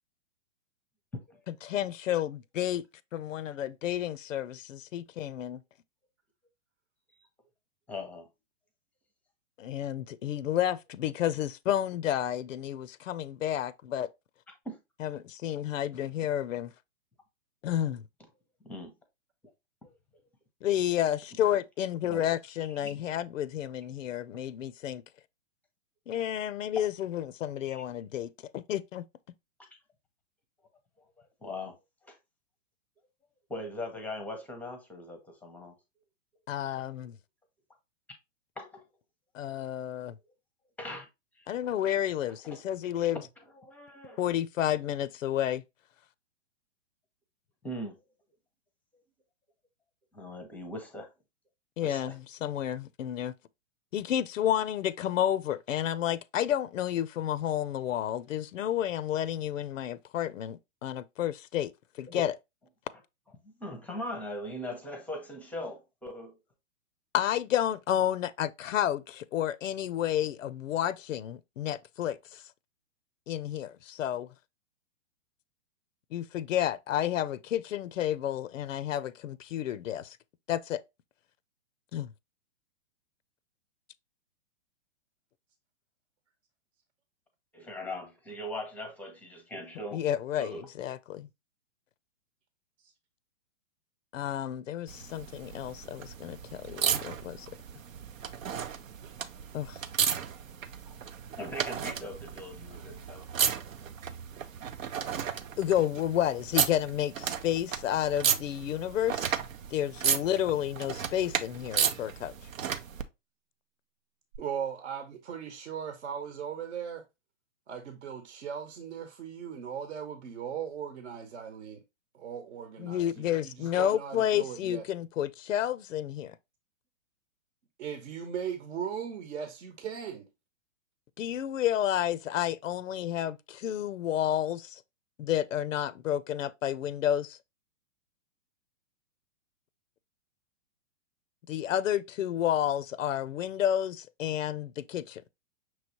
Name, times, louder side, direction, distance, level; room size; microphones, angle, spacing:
voice 1, 1.5-2.8 3.1-5.6 9.6-14.1 15.0-16.7 17.6-18.0 20.6-25.0 26.1-29.0 36.5-37.1 39.3-40.1 41.5-43.2 44.2-45.6 51.8-53.3 53.9-61.7 62.0-62.4 67.1-72.4 73.3-74.3 76.1-80.2 80.5-80.8 81.9-82.1 89.9-91.3 94.1-97.5 99.5-99.8 105.6-109.4 109.7-112.3 122.8-126.3 131.2-134.8 135.2-137.4 141.5-145.2, left 11 dB, 80° left, 0.5 m, -31 dB
voice 2, 7.9-8.3 14.6-14.8 18.6-18.9 19.8-20.2 22.0-22.2 22.8-23.1 27.7-27.8 31.2-31.7 32.0-32.2 33.5-35.7 38.6-38.9 40.8-41.1 41.4-41.5 42.5-42.6 43.6-44.2 47.6-48.0 50.1-51.1 51.8-52.1 62.1-62.2 63.6-66.4 87.5-90.0 90.4-90.7 100.9-101.0 101.4-103.3, left 1 dB, 5° left, 0.6 m, -40 dB
sound 1, 94.9-113.0 114.3-114.4, right 8 dB, 90° right, 0.7 m, -34 dB
voice 3, 114.4-117.0 117.7-121.8 122.1-124.8 127.8-130.3, right 8 dB, 65° right, 0.9 m, -38 dB
5.9 x 3.1 x 2.8 m
hypercardioid pair, 135°, 38 cm